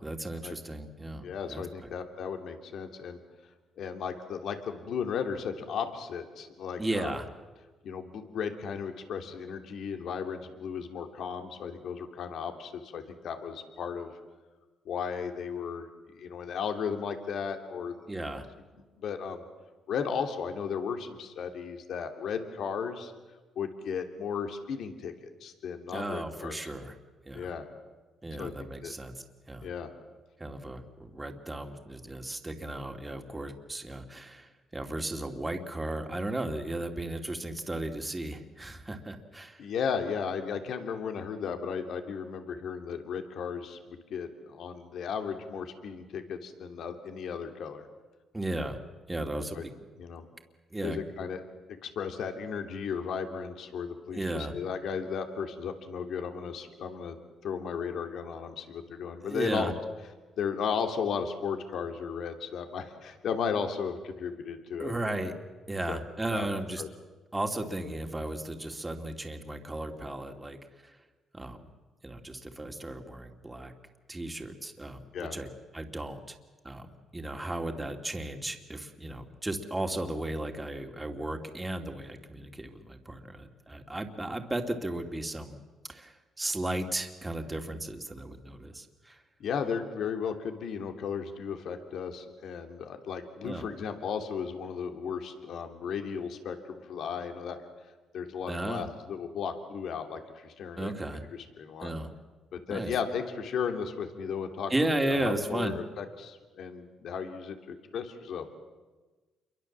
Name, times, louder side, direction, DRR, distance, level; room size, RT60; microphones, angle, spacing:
voice 1, 0.0-1.7 6.8-7.3 18.1-18.5 25.9-27.0 27.3-27.5 28.2-29.7 30.4-39.6 48.3-48.8 49.1-49.7 50.7-51.0 54.1-54.5 59.2-59.7 64.8-65.3 65.7-66.8 67.3-71.0 71.3-71.6 72.0-73.7 74.1-76.4 76.6-85.6 85.9-89.2 93.4-93.7 98.5-98.9 100.8-101.2 101.8-102.1 102.7-102.9 104.7-105.8, right 1 dB, 15° right, 3 dB, 2.7 m, -35 dB
voice 2, 1.2-3.2 3.8-7.1 7.8-14.1 14.8-18.1 19.0-19.5 19.9-23.1 23.6-25.1 25.4-26.6 27.3-27.6 28.4-28.9 29.6-29.9 39.6-47.9 49.5-49.6 50.0-50.2 50.8-51.4 51.7-59.7 60.4-64.9 65.9-66.0 66.3-66.5 66.8-66.9 75.1-75.4 89.4-97.6 98.1-100.9 101.6-101.9 102.5-104.7 105.0-108.6, left 6 dB, 70° left, 6 dB, 2.9 m, -35 dB
28.0 x 23.0 x 7.5 m, 1.3 s
cardioid pair, 90°, 0 cm